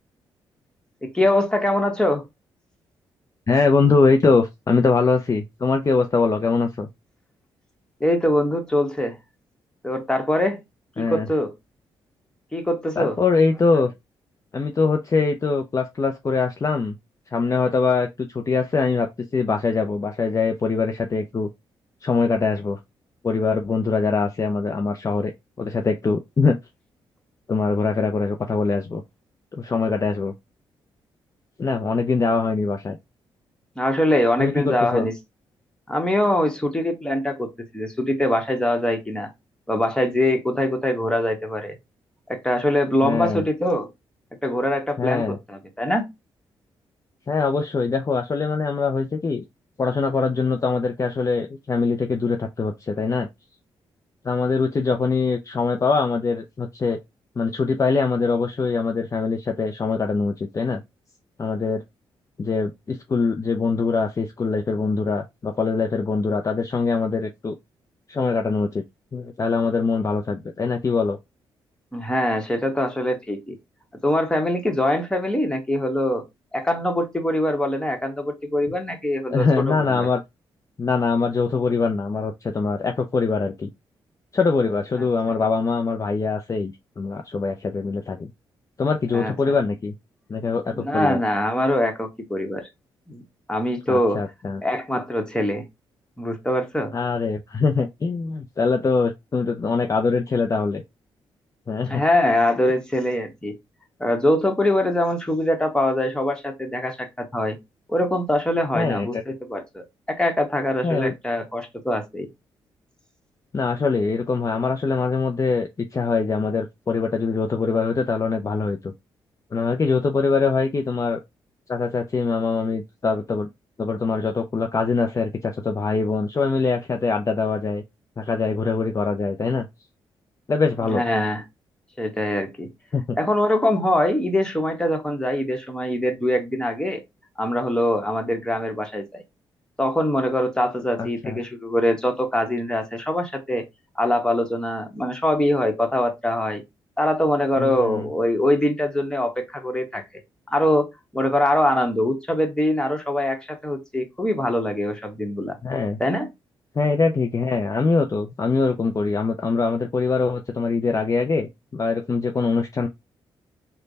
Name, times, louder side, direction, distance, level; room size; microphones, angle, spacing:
voice 1, 1.0-2.2 8.0-9.2 9.8-10.6 11.0-11.5 12.5-13.2 33.8-35.1 35.9-39.3 39.7-41.8 42.3-43.9 44.4-46.1 71.9-73.6 74.0-76.2 76.5-80.1 85.0-85.1 89.1-89.6 90.7-92.7 93.1-93.2 93.5-94.2 94.6-95.6 96.2-96.9 101.9-103.6 104.0-107.6 107.9-112.3 130.9-131.4 132.0-132.7 133.2-137.0 137.4-139.2 139.8-143.6 144.0-146.6 147.0-150.0 150.5-155.6 156.0-156.3, left 1 dB, 10° left, 1.2 m, -23 dB
voice 2, 3.5-6.9 11.0-11.3 13.0-13.9 14.5-16.9 17.3-19.1 19.3-21.5 22.0-22.8 23.2-25.3 25.6-26.6 27.5-29.0 29.5-30.3 31.6-33.0 34.4-35.1 43.0-43.4 45.0-45.4 47.3-49.4 49.8-53.3 54.2-57.0 57.4-60.8 61.4-61.8 62.4-67.5 68.1-68.8 69.1-71.2 79.3-80.2 80.8-83.7 84.3-88.3 88.8-89.9 90.3-91.2 93.9-94.6 96.9-100.8 101.7-102.1 108.7-109.2 110.8-111.1 113.5-118.9 119.5-121.2 121.7-123.5 123.8-127.8 128.2-129.7 130.5-131.0 132.9-133.2 141.0-141.4 147.6-148.1 155.6-156.0 156.8-162.9, left 4 dB, 35° left, 0.5 m, -23 dB
3.2 x 2.2 x 3.9 m
cardioid pair, 65°, 10 cm